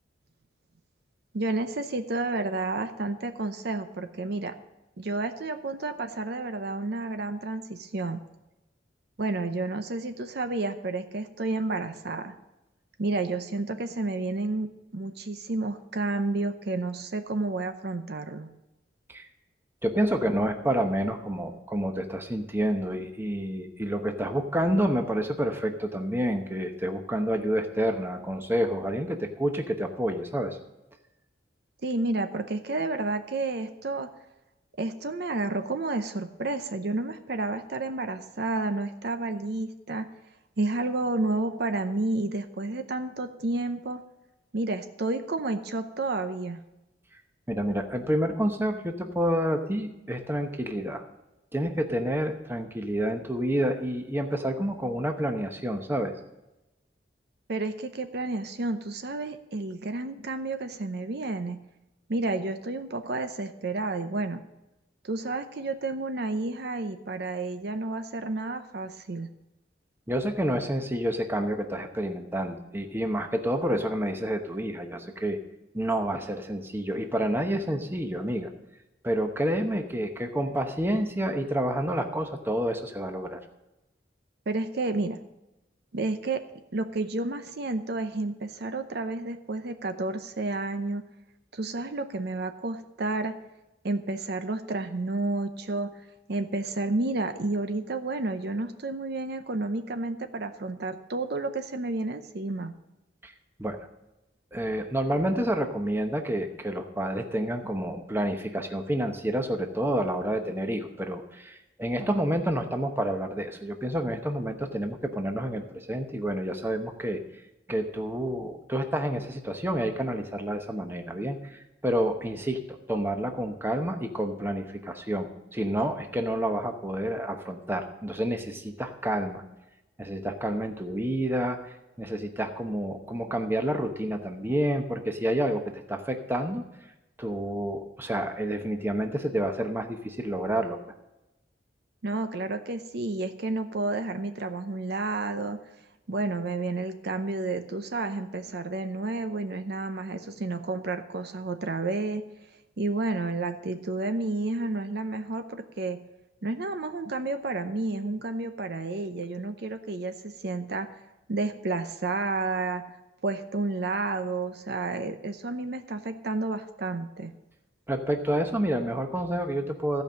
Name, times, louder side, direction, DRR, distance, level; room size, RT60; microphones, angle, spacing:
voice 1, 1.3-4.5 5.0-8.2 9.2-12.3 13.0-18.5 31.8-34.1 34.8-40.1 40.6-44.0 44.5-46.6 57.5-61.6 62.1-64.4 65.0-69.3 84.5-85.2 85.9-86.4 86.7-91.0 91.5-93.3 93.8-95.9 96.3-102.7 142.0-145.6 146.1-152.2 152.8-156.0 156.4-160.9 161.3-162.8 163.2-167.3, right 2 dB, 60° right, 8 dB, 0.7 m, -30 dB
voice 2, 19.8-30.6 47.1-47.2 47.5-51.0 51.5-56.1 70.1-75.4 75.7-78.5 79.0-83.4 103.2-103.3 103.6-103.8 104.5-117.2 117.7-129.4 130.0-135.6 135.9-136.6 137.2-140.8 167.9-170.0, right 1 dB, 10° right, 5 dB, 0.9 m, -29 dB
15.0 x 5.3 x 7.5 m, 0.95 s
head